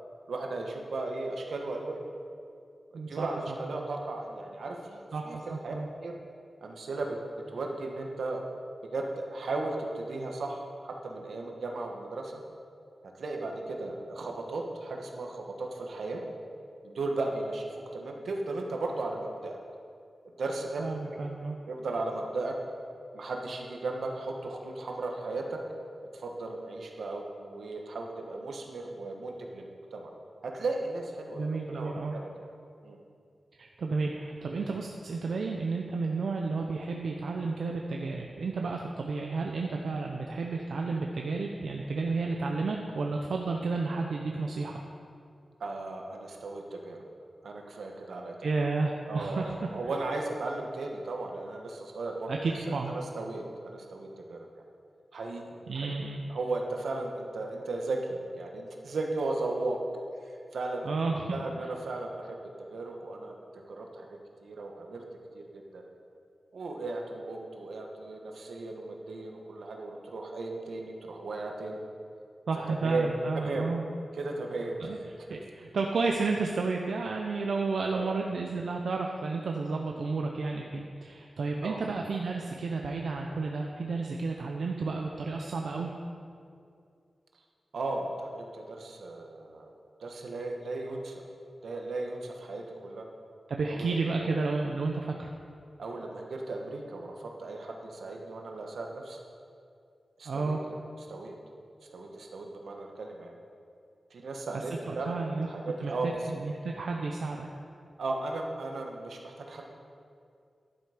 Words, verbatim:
الواحد هيشوف بقى إيه أشكال وألوان، إمم، دي صح، مع صح، أشكالها تقع يعني عارف صح، في في صح، الحياة آه. كتير أمثلة بت بتودّي إن أنت بجد حاول تبتديها صح، حتى من أيام الجامعة والمدرسة، هتلاقي بعد كده خبطات، حاجة اسمها خبطات في الحياة، دول بقى بينشّفوك تمام، تفضل أنت برضه على مبدأك، الدرس ده أيوه فاهم، آه. افضل على مبدأك، ما حدش ييجي جنبك، حُط خطوط حمرا لحياتك، اتفضل عيش بقى وتحاول تبقى مُثمر ومُنتج للمجتمع، هتلاقي ناس حلوة جميل، ربنا جميل، يوفّقها آه. لك يعني. إمم. طب جميل. طب أنت بُص، أنت باين إن أنت من النوع اللي هو بيحب يتعلّم كده بالتجارب، أنت بقى في الطبيعي هل أنت فعلًا بتحب تتعلّم بالتجارب، يعني التجارب هي اللي تعلّمك والّا تفضّل كده إن حد يدّيك نصيحة؟ آآ أنا استويت تجارب، أنا كفاية كده عليّا تجارب. ياه! آه، هو أنا عايز أتعلّم تاني طبعًا، لإن أنا لسه صغير برضه، أكيد بس طبعًا. أنا استويت، أنا استويت تجارب يعني، حقيقي، إمم، حقيقي. إمم. هو أنت فعلًا أنت أنت ذكي، يعني أنت ذكي وذواق، فعلًا أنت آه. جِبتها إن أنا فعلًا باحب التجارب، وأنا ج جرّبت حاجات كتيرة وغامرت كتير جدًا، ووقعت وقُمت، وقعت نفسيًا وماديًا وكل حاجة، وتروح قايم تاني، تروح واقع تاني، صح فتمام، فعلًا، فعلًا، تمام، آه. كده تمام. أ طب كويس إن أنت استويت، يعني لو لو آه، مرّيت بإذن الله هتعرف إن أنت تضبّط أمورك يعني فيه. طيب أنت آه. بقى في درس كده بعيدًا عن كل ده، في درس كده اتعلّمته بقى بالطريقة الصعبة أوي؟ آه، اتعلّمت درس درس لا لا يُنسى، لا لا يُنسى في حياتي كلّها، طب احكِ أول لي بقى كده لو لو أنت فاكره. أول لمّا هاجرت أمريكا ورفضت أي حد يساعدني وأنا اللي هاساعد نفسي، آه. استويت يعني، استويت، استويت، استويت بمعنى الكلمة يعني، في ناس ساعدتني حسّيت وقتها فعلًا إن في أنت كنت حاجات آه، محتاج بس محتاج حد يساعدك. آه، أنا م أنا مش محتاج حد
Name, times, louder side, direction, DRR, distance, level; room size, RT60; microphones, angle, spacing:
voice 1, 0.3-2.0 2.9-6.2 6.6-7.2 7.5-8.4 8.8-12.4 13.1-16.2 16.8-19.6 20.4-21.2 21.7-22.6 23.1-25.6 26.1-29.7 29.9-30.1 30.4-32.3 32.8-33.0 45.6-47.0 47.4-48.4 48.8-54.6 55.1-55.5 55.7-56.0 56.3-59.8 60.2-60.9 61.3-63.4 63.7-65.0 65.3-65.8 66.5-71.8 72.7-73.7 74.1-75.0 75.3-75.4 77.9-78.2 81.6-81.8 87.7-89.7 90.0-91.2 91.6-93.1 93.7-94.3 95.8-99.2 100.2-100.8 101.1-101.3 101.9-103.3 104.1-106.3 108.0-109.7, right 2 dB, 90° right, 1 dB, 1.3 m, -36 dB
voice 2, 2.9-3.9 5.1-5.9 20.8-21.6 31.4-32.2 33.6-44.8 48.4-49.6 52.3-52.9 55.7-56.2 60.8-61.7 72.5-73.8 74.8-75.0 75.3-85.9 93.5-95.3 100.3-100.6 104.9-105.5 105.8-107.5, right 3 dB, 75° right, 1 dB, 0.7 m, -32 dB
11.5 x 7.9 x 5.0 m, 2.4 s
wide cardioid pair, 175°, 0 cm